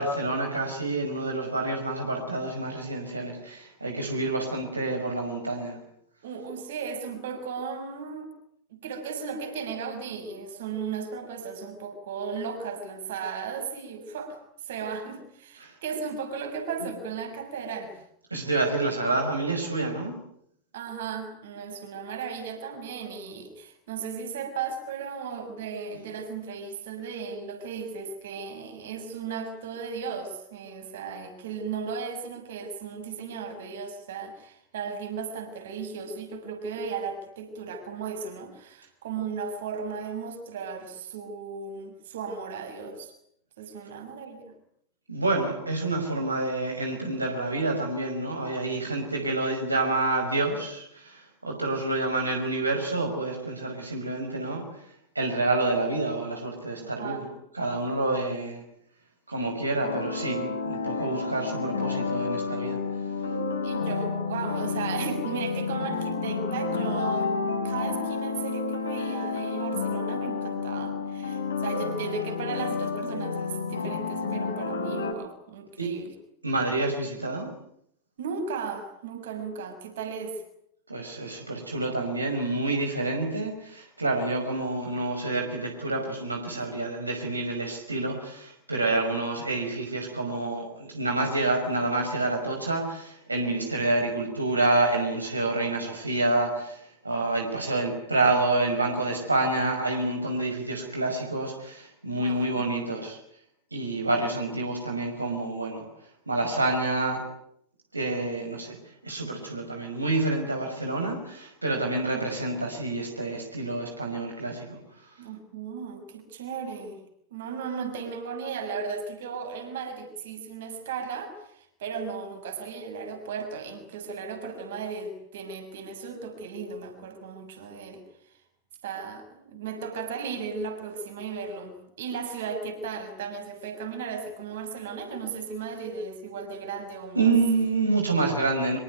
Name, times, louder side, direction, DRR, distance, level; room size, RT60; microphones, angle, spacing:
voice 1, 0.0-5.8 15.6-15.7 16.8-16.9 18.3-20.1 45.1-54.7 55.2-57.3 57.5-58.6 59.3-62.8 75.8-75.9 76.4-77.5 80.9-103.2 103.7-105.8 106.3-107.2 107.9-108.8 109.0-114.8 137.1-138.8, right 2 dB, 80° right, 2 dB, 5.5 m, -28 dB
voice 2, 6.2-8.3 8.7-17.9 20.7-43.1 43.6-44.5 56.8-57.3 63.2-67.3 67.6-76.1 78.2-80.4 86.5-86.6 93.5-93.7 102.1-102.6 115.2-117.0 117.3-128.0 128.8-137.3, right 5 dB, 60° right, 7 dB, 6.6 m, -36 dB
sound 1, 59.8-75.1, left 4 dB, 70° left, 5.3 m, -30 dB
25.5 x 23.5 x 9.5 m, 0.72 s
figure-of-eight pair, 90°, 0 cm